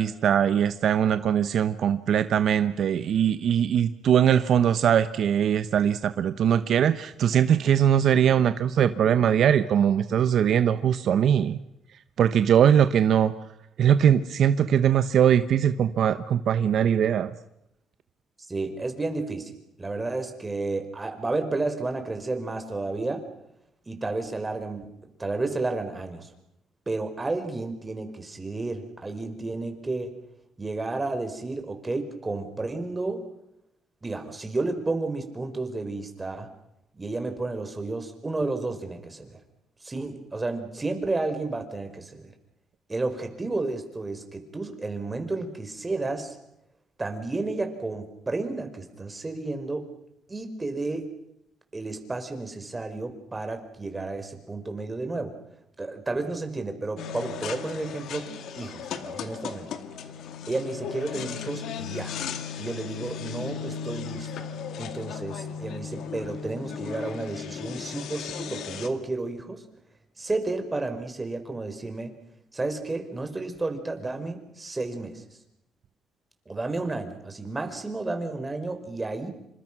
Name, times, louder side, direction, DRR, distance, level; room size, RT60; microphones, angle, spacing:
voice 1, 0.0-11.6 12.2-13.3 13.8-17.3, right 9 dB, 65° right, 11 dB, 1.1 m, -21 dB
voice 2, 18.5-19.5 19.8-23.2 23.9-24.9 25.2-26.3 26.9-30.2 30.6-33.2 34.0-36.5 36.9-39.4 39.8-42.3 42.9-46.3 47.0-49.9 50.3-51.1 51.7-55.3 55.8-59.8 60.5-62.1 62.6-64.3 64.8-69.6 70.2-72.1 72.5-75.2 76.5-79.3, right 3 dB, 20° right, 6 dB, 5.0 m, -32 dB
sound 1, 57.0-68.9, left 7 dB, 80° left, 2.3 m, -36 dB
28.0 x 25.5 x 6.2 m, 0.83 s
cardioid pair, 90°, 0 cm